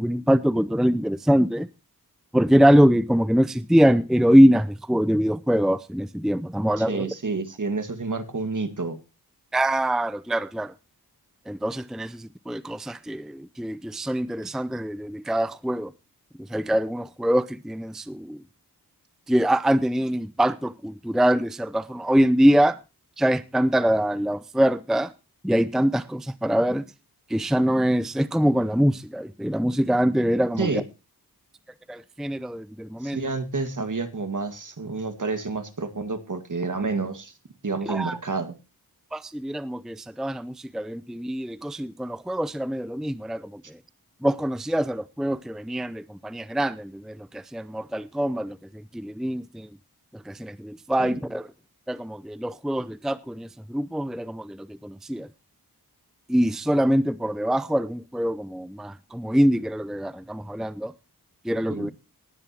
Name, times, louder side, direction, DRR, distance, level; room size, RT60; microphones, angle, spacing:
voice 1, 0.0-1.7 2.3-7.1 9.5-10.7 11.5-15.9 16.5-18.4 19.3-22.8 23.2-25.1 25.4-26.9 27.3-30.8 31.9-33.3 37.9-38.2 39.1-43.8 44.2-49.7 50.1-51.5 51.9-55.3 56.3-60.9 61.4-61.9, equal, ahead, 16 dB, 0.6 m, -23 dB
voice 2, 6.8-9.0 30.6-30.8 33.0-37.3 37.6-38.5 51.0-51.2 61.7-61.9, right 3 dB, 50° right, 9 dB, 2.0 m, -29 dB
19.5 x 11.0 x 2.9 m, 0.29 s
wide cardioid pair, 70°, 38 cm